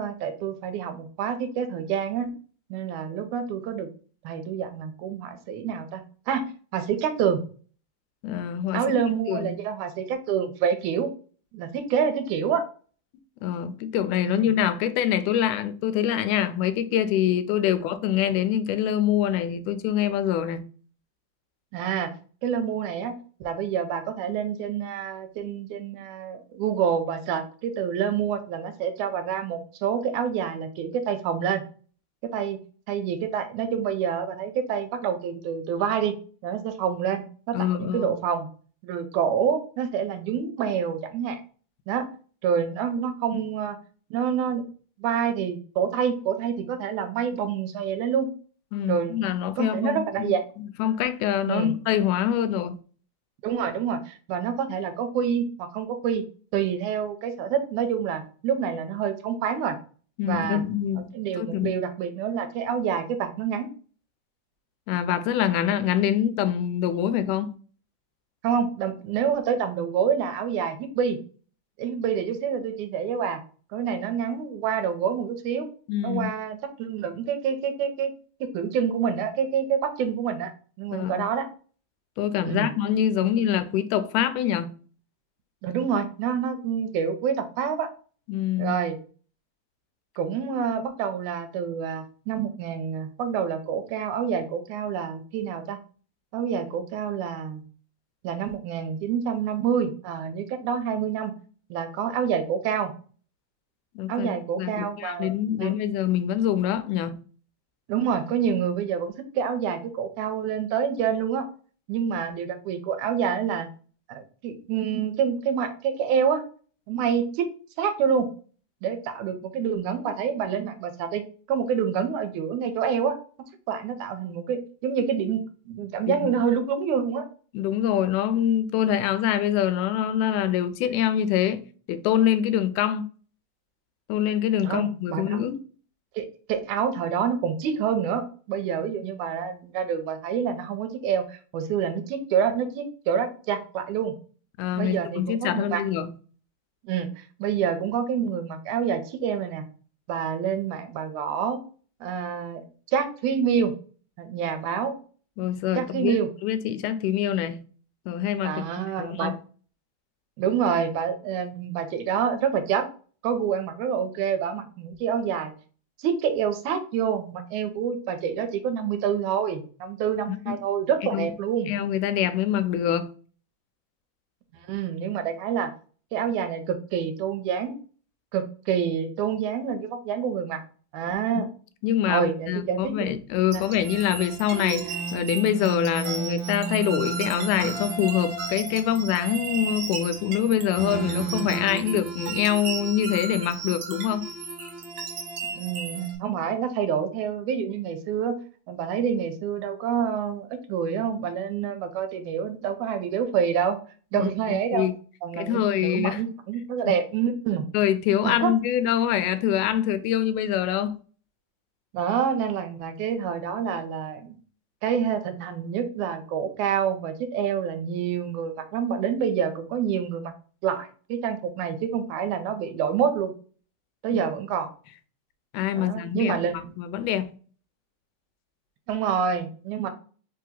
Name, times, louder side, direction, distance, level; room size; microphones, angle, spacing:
voice 1, 0.0-2.3 2.7-3.9 4.2-6.4 6.7-7.4 8.7-11.1 11.5-12.6 14.3-14.5 17.7-17.8 21.7-22.1 22.4-23.1 23.4-31.6 32.3-32.6 32.9-36.1 36.4-38.5 38.8-41.4 41.9-42.1 42.4-43.8 44.1-44.6 45.0-48.3 48.9-49.2 49.6-50.4 51.5-51.8 53.4-56.2 56.5-59.8 60.2-60.6 61.0-63.7 68.4-71.2 71.8-73.4 73.7-75.7 76.0-78.1 78.4-80.5 80.8-81.5 82.4-82.7 83.2-83.3 85.6-87.9 88.6-89.0 90.2-95.8 96.3-97.6 98.2-101.3 101.7-102.9 104.1-105.3 105.6-105.8 107.9-111.5 111.9-113.7 114.1-116.4 116.9-117.5 117.8-118.3 118.8-121.2 121.5-123.2 123.7-127.3 134.6-135.4 136.2-144.1 144.8-145.8 146.8-149.6 150.1-151.6 152.0-152.7 152.9-153.7 154.2-155.0 155.8-156.3 158.4-159.3 160.4-162.9 163.2-165.5 166.0-171.7 174.7-175.7 176.1-177.8 178.3-180.6 180.9-181.5 182.1-183.1 195.5-198.3 198.7-203.8 204.1-204.9 205.2-207.7 208.2-208.5 211.9-214.4 214.8-220.3 220.6-223.3 224.0-224.7 225.7-226.7 228.9-229.9, right 7 dB, 85° right, 2.1 m, -27 dB
voice 2, 8.2-8.8 9.3-9.6 13.4-20.6 37.5-38.2 48.7-52.8 60.2-61.8 64.9-67.5 75.9-76.3 80.9-81.1 82.2-84.7 88.3-88.8 104.0-107.2 126.1-126.3 127.5-131.6 131.9-133.1 134.1-135.6 144.6-146.1 155.4-156.1 156.4-157.6 158.1-158.7 159.0-159.3 170.3-170.6 171.1-171.3 171.7-173.1 181.8-194.3 204.1-204.9 205.3-206.2 207.7-210.9 224.1-224.2 225.5-227.3, left 10 dB, 85° left, 2.1 m, -25 dB
sound 1, 183.5-196.1, right 5 dB, 60° right, 1.7 m, -33 dB
4.8 x 2.8 x 3.9 m
omnidirectional pair, 3.5 m